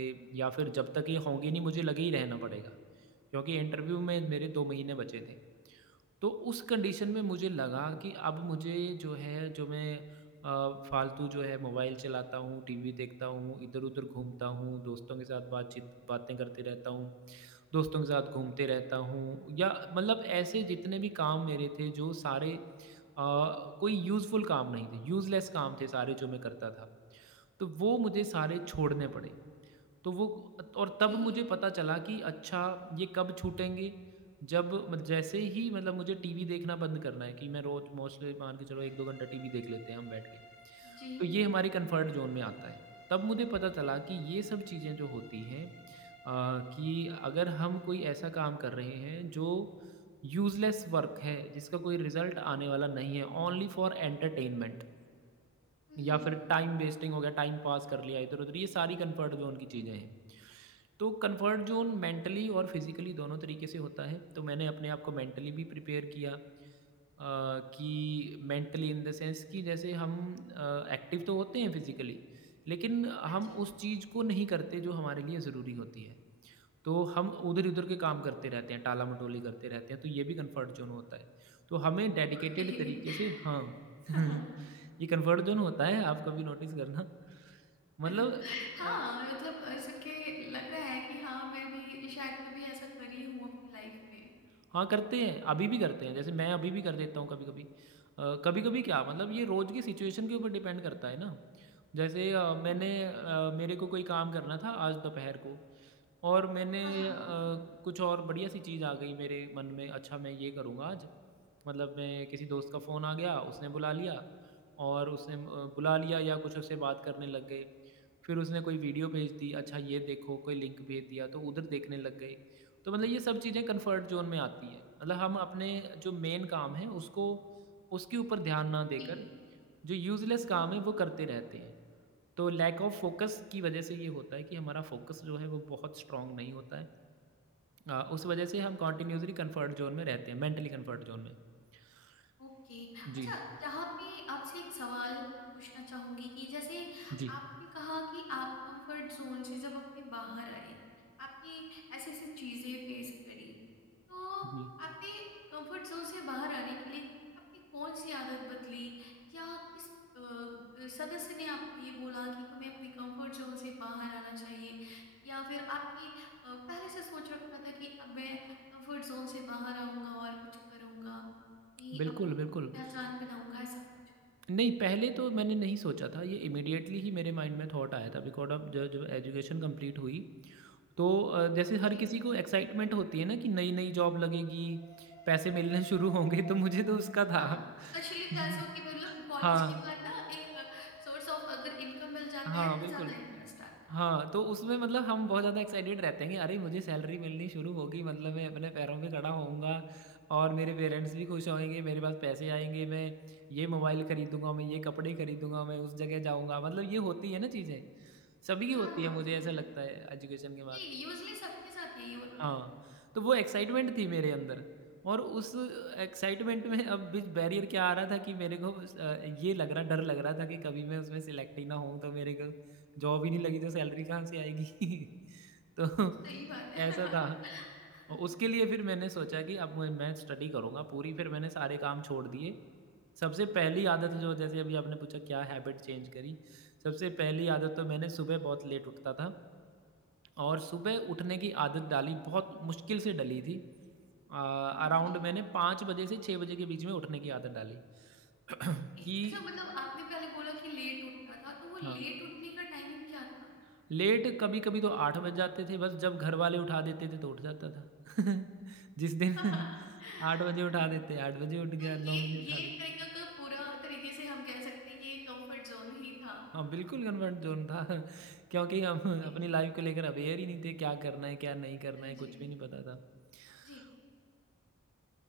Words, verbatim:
या फिर जब तक ये होंगी नहीं मुझे लगे ही रहना पड़ेगा, क्योंकि इंटरव्यू में मेरे दो महीने बचे थे। तो उस कंडीशन में मुझे लगा कि अब मुझे जो है जो मैं अ, फालतू जो है मोबाइल चलाता हूँ, टीवी देखता हूँ, इधर-उधर घूमता हूँ, दोस्तों के साथ बातचीत बातें करते रहता हूँ, दोस्तों के साथ घूमते रहता हूँ, या मतलब ऐसे जितने भी काम मेरे थे जो सारे अ, कोई यूज़फुल काम नहीं थे, यूज़लेस काम थे सारे जो मैं करता था। तो वो मुझे सारे छोड़ने पड़े। तो वो और तब मुझे पता चला कि अच्छा ये कब छूटेंगे, जब मत जैसे ही मतलब मुझे टीवी देखना बंद करना है कि मैं रोज़ मोस्टली मान के चलो एक दो घंटा टीवी देख लेते हैं हम बैठ के। तो जी, ये हमारी कम्फ़र्ट ज़ोन में आता है। तब मुझे पता चला कि ये सब चीज़ें जो होती हैं अ, कि अगर हम कोई ऐसा काम कर रहे हैं जो यूज़लेस वर्क है, जिसका कोई रिज़ल्ट आने वाला नहीं है, ओनली फॉर एंटरटेनमेंट या फिर टाइम वेस्टिंग हो गया, टाइम पास कर लिया इधर-उधर, ये सारी कम्फ़र्ट ज़ोन की चीज़ें हैं। तो कम्फ़र्ट ज़ोन मेंटली और फिज़िकली दोनों तरीके से होता है। तो मैंने अपने आप को मेंटली भी प्रिपेयर किया अ, कि मेंटली इन द सेंस कि जैसे हम अ, एक्टिव तो होते हैं फिज़िकली, लेकिन हाँ हम जी, उस चीज़ को नहीं करते जो हमारे लिए ज़रूरी होती है। तो हम उधर-उधर के काम करते रहते हैं, टाला-मटोली करते रहते हैं, तो ये भी कम्फ़र्ट ज़ोन होता है। तो हमें डेडिकेटेड तरीके से हाँ, ये कम्फ़र्ट ज़ोन होता है, आप कभी नोटिस करना। मतलब अ, हाँ, मतलब अ, सुन के लग रहा है कि हाँ, मैं भी शायद मैं भी ऐसा कर रही हूँ अपनी लाइफ में। हाँ, करते हैं, अभी भी करते हैं। जैसे मैं अभी भी कर देता हूँ कभी-कभी। अ, कभी-कभी क्या मतलब ये रोज़ की सिचुएशन के ऊपर डिपेंड करता है ना। जैसे अ, मैंने अ, मेरे को कोई काम करना था आज दोपहर को, और मैंने हाँ, अ, हाँ। कुछ और बढ़िया सी चीज़ आ गई मेरे मन में, अच्छा मैं ये करूँगा आज। मतलब मैं किसी दोस्त का फ़ोन आ गया, उसने बुला लिया और उसने अ, बुला लिया या कुछ उससे बात करने लग गए। फिर उसने कोई वीडियो भेज दी, अच्छा ये देखो, कोई लिंक भेज दिया तो उधर देखने लग गए। तो मतलब ये सब चीज़ें कम्फ़र्ट ज़ोन में आती हैं। मतलब हम अपने जो मेन काम है उसको उसके ऊपर ध्यान ना देकर जी, जो यूज़लेस काम है वो करते रहते हैं। तो लैक ऑफ फ़ोकस की वजह से ये होता है कि हमारा फ़ोकस जो है वो बहुत स्ट्रॉन्ग नहीं होता है। अ, उस वजह से हम कंटिन्यूअसली कम्फ़र्ट ज़ोन में रहते हैं, मेंटली कम्फ़र्ट ज़ोन में। ओके। जी, अच्छा, यहाँ पे आपसे एक सवाल पूछना चाहूँगी कि जैसे जी। आपने कहा कि आप कंफर्ट ज़ोन से जब अपने बाहर आए, आपने ऐसी-ऐसी चीज़ें फेस करी, तो जी। आपने कंफर्ट ज़ोन से बाहर आने के लिए अपनी कौन-सी आदत बदली, या किस अ अ, सदस्य ने आपको ये बोला कि तुम्हें अपनी कंफर्ट ज़ोन से बाहर आना चाहिए? या फिर आपने अ, पहले से सोच रखा था कि अब मैं कंफर्ट ज़ोन से बाहर आऊँगा और कुछ करूँगा, कहीं बिल्कुल, अपनी बिल्कुल। पहचान बनाऊँगा, ऐसा कुछ? नहीं, पहले तो मैंने नहीं सोचा था, ये इमीडिएटली ही मेरे माइंड में थॉट आया था बिकॉज़ ऑफ़ ज जब एजुकेशन कंप्लीट हुई, तो अ, जैसे हर जी, किसी को एक्साइटमेंट होती है ना कि नई-नई जॉब लगेगी, पैसे मिलने शुरू होंगे, तो मुझे तो उसका था। हाँ, स्पेशली पैसों की, मतलब कॉलेज के हाँ, बाद ना एक सोर्स ऑफ अगर इनकम मिल जाता है हाँ, तो ज़्यादा बिल्कुल। इंटरेस्ट आता है। हाँ, तो उसमें मतलब हम बहुत ज़्यादा एक्साइटेड रहते हैं कि अरे! मुझे सैलरी मिलनी शुरू होगी, मतलब मैं अपने पैरों पे खड़ा होऊँगा और मेरे पेरेंट्स भी खुश होएँगे, मेरे पास पैसे आएँगे, मैं ये मोबाइल खरीदूँगा, मैं ये कपड़े खरीदूँगा, मैं उस जगह जाऊँगा, मतलब ये होती है ना चीज़ें, सभी की हाँ, होती है हाँ। मुझे ऐसा लगता है एजुकेशन के बाद। जी, यूजुअली सबके साथ यही होता है। हाँ, तो वो एक्साइटमेंट थी मेरे अंदर, और उस एक्साइटमेंट में अब बीच बैरियर क्या आ रहा था कि मेरे को अ, ये लग रहा डर लग रहा था कि कभी मैं उसमें सिलेक्ट ही ना होऊँ, तो मेरे को जॉब ही नहीं लगी तो सैलरी कहाँ से आएगी? तो सही बात ऐसा था। है। और उसके लिए फिर मैंने सोचा कि अब मैं मैं स्टडी करूँगा पूरी, फिर मैंने सारे काम छोड़ दिए। सबसे पहली आदत जो, जैसे अभी आपने पूछा क्या हैबिट चेंज करी, सबसे पहली आदत तो मैंने सुबह बहुत लेट उठता था और सुबह उठने की आदत डाली, बहुत मुश्किल से डली थी। अ, अराउंड जी, मैंने पाँच बजे से छह बजे के बीच में उठने की आदत डाली ओके। कि अच्छा, मतलब आपने पहले बोला कि लेट उठता था, तो वो हाँ, लेट उठने का टाइमिंग क्या था? लेट कभी-कभी तो आठ बज जाते थे, बस जब घर वाले उठा देते थे तो उठ जाता था। जिस दिन आठ बजे उठा देते, आठ बजे उठ तो गया, ये नौ बजे उठा ये दिया। तरीका का पूरा तरीके से हम कह सकते हैं कि ये कंफर्ट ज़ोन ही था। हाँ, बिल्कुल कन्फर्ट ज़ोन था क्योंकि हम अपनी जी, लाइफ़ को लेकर अवेयर ही नहीं थे, क्या करना है, क्या नहीं करना है, जी, कुछ भी नहीं पता था। जी।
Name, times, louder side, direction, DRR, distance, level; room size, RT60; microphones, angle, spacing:
voice 1, 0.0-2.7 3.3-5.3 6.2-10.0 10.4-26.9 27.1-29.3 30.0-30.5 30.7-34.0 34.4-40.4 40.7-40.9 41.2-42.8 43.1-49.7 50.2-54.8 56.0-66.4 67.2-72.2 72.7-76.1 76.5-76.6 76.8-81.0 81.7-83.7 84.1-84.4 85.0-87.1 88.0-88.4 88.8-89.0 94.7-97.7 98.2-101.4 101.9-105.6 106.2-111.1 111.6-114.2 114.8-117.7 118.3-122.4 122.8-127.4 127.9-129.2 129.8-131.7 132.4-136.9 137.9-141.4 143.1-143.3 147.1-147.3 154.5-154.7 171.9-172.7 174.5-180.7 181.0-187.6 188.3-188.6 189.0-189.1 189.4-189.8 192.5-193.1 193.9-203.2 203.5-207.8 208.4-210.8 212.4-212.7 213.1-214.7 215.0-222.5 223.0-225.1 225.3-225.5 225.8-226.2 226.8-227.4 228.1-232.5 233.2-239.3 240.4-243.6 244.3-247.8 248.5-249.4 251.8-252.0 253.9-259.7 260.2-262.7 266.5-273.0 273.3-273.8, right 6 dB, 75° right, 14 dB, 0.4 m, -34 dB
sound 1, 38.7-48.2, left 1 dB, 35° left, 1.5 m, -56 dB
voice 2, 40.8-41.3 55.9-56.2 82.3-83.3 84.1-84.4 88.0-94.3 102.7-102.8 106.8-107.2 129.0-129.2 130.5-130.7 142.4-145.3 145.5-150.8 151.2-153.5 154.1-154.5 154.8-155.3 155.5-157.0 157.5-159.9 160.1-170.4 170.7-171.2 171.8-172.4 172.7-173.8 181.9-182.0 187.3-187.6 187.9-194.0 208.7-209.6 210.7-212.3 226.2-228.2 244.8-245.1 249.2-253.5 259.4-259.7 260.0-260.9 261.8-266.5 269.2-269.3 272.0-272.4 273.6-274.0, left 2 dB, 90° left, 0 dB, 1.6 m, -42 dB
sound 2, 184.6-187.5 189.4-192.5, equal, 15° left, 0.9 m, -51 dB
12.5 x 6.0 x 5.5 m, 2.2 s
head